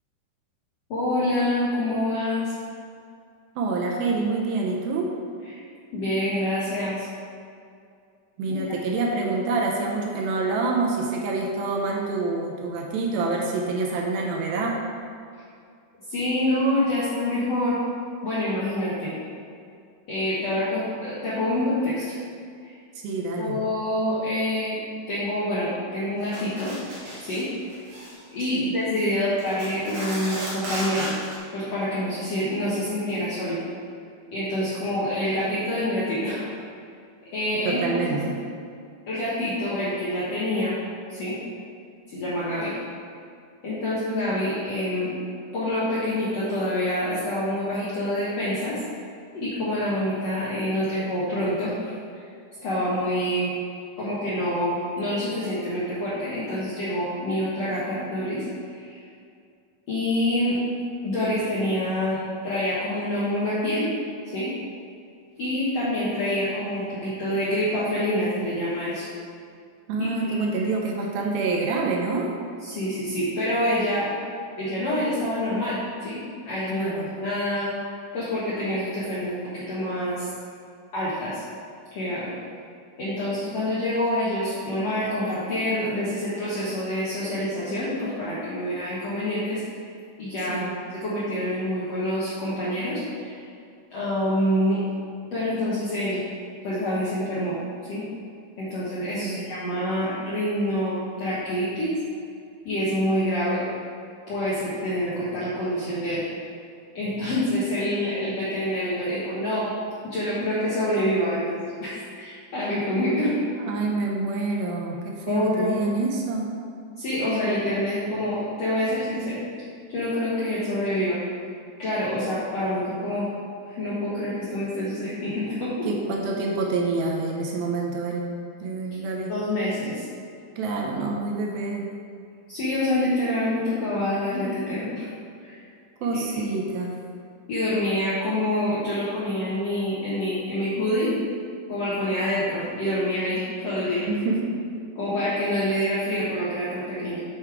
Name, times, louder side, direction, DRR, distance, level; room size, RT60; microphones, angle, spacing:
voice 1, 0.9-2.5 5.4-5.6 5.9-7.1 8.5-8.8 16.1-17.8 18.2-19.2 20.1-22.2 22.6-22.7 23.4-24.8 25.1-26.7 27.2-27.6 28.3-31.1 31.5-33.6 34.3-36.5 37.3-38.2 39.1-40.8 41.1-41.4 42.1-42.8 43.6-45.2 45.5-48.8 49.3-52.2 52.6-53.5 54.0-58.4 58.7-59.0 59.9-60.6 61.0-63.9 64.3-64.5 65.4-69.1 70.0-70.4 72.6-74.1 74.6-77.7 78.1-80.3 80.9-81.4 81.9-82.3 83.0-89.6 90.2-90.7 91.0-93.4 93.9-94.8 95.3-96.3 96.6-97.6 97.8-98.0 98.6-101.9 102.6-103.6 104.3-106.2 106.9-109.7 110.0-113.3 115.3-115.8 117.0-119.4 119.9-121.2 121.8-123.3 123.7-125.9 129.3-130.0 132.5-135.1 135.4-135.6 136.1-136.4 137.5-141.1 141.7-144.1 144.9-147.2, left 1 dB, 70° left, -10 dB, 1.5 m, -26 dB
voice 2, 3.6-5.1 8.4-14.8 23.0-23.6 28.6-28.7 37.7-38.4 69.9-72.3 76.7-77.1 90.5-90.7 99.1-99.5 113.6-116.5 125.9-128.3 128.6-129.3 130.6-131.9 136.0-136.9 144.1-144.5, right 3 dB, 80° right, -1 dB, 2.4 m, -27 dB
sound 1, 26.3-27.4 27.7-28.2 28.8-29.0 29.4-31.4, equal, 60° right, 3.0 m, -34 dB
7.5 x 4.5 x 4.7 m, 2.3 s
omnidirectional pair, 4.5 m